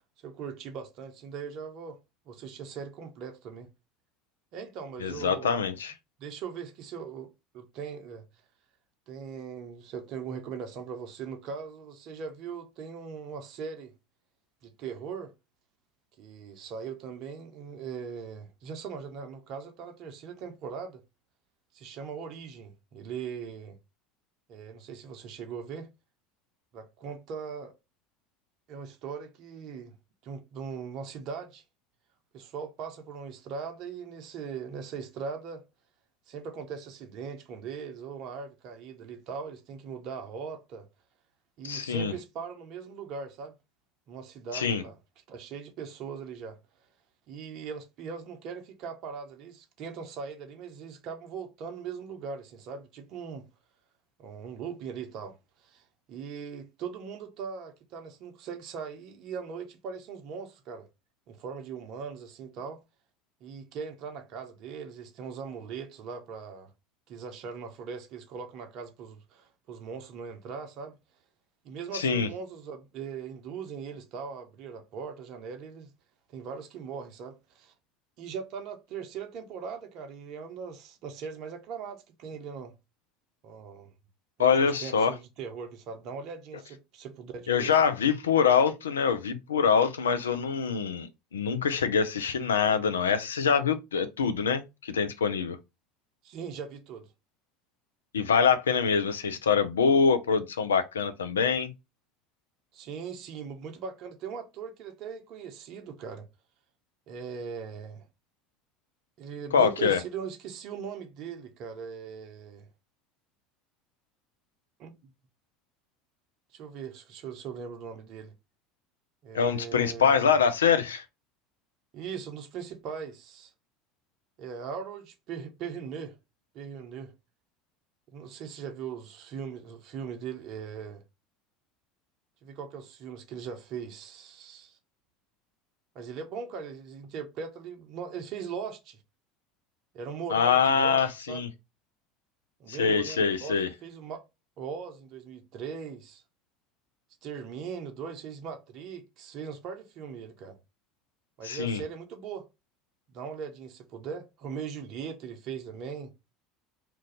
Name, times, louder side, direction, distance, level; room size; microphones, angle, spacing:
voice 1, 0.2-2.0 2.3-3.7 4.5-5.5 6.2-7.3 7.5-8.3 9.1-13.9 14.6-15.3 16.2-21.0 21.7-23.8 24.5-25.9 26.7-27.7 28.7-29.9 30.2-31.6 32.3-35.6 36.3-40.9 41.6-43.6 44.1-45.0 45.3-46.6 47.3-53.5 54.2-60.9 61.3-62.8 63.4-66.7 67.1-71.0 71.6-75.9 76.3-77.7 78.2-82.7 83.4-83.9 84.4-87.8 96.2-97.1 102.7-106.3 107.1-108.1 109.2-112.7 114.8-115.1 116.5-118.3 119.2-120.4 121.9-123.5 124.4-126.2 126.5-127.1 128.1-131.0 132.4-134.8 135.9-139.0 139.9-141.0 141.3-141.4 142.6-144.2 144.6-146.2 147.2-150.6 151.4-152.5 153.1-156.1, right 6 dB, 55° right, 0.6 m, -40 dB
voice 2, 5.0-5.9 41.6-42.1 44.5-44.8 71.9-72.3 84.4-85.1 87.5-95.6 98.1-101.7 109.5-110.0 119.3-121.0 140.3-141.5 142.7-143.7 151.4-151.8, left 6 dB, 85° left, 0.3 m, -25 dB
2.5 x 2.2 x 3.9 m
hypercardioid pair, 70°, 0 cm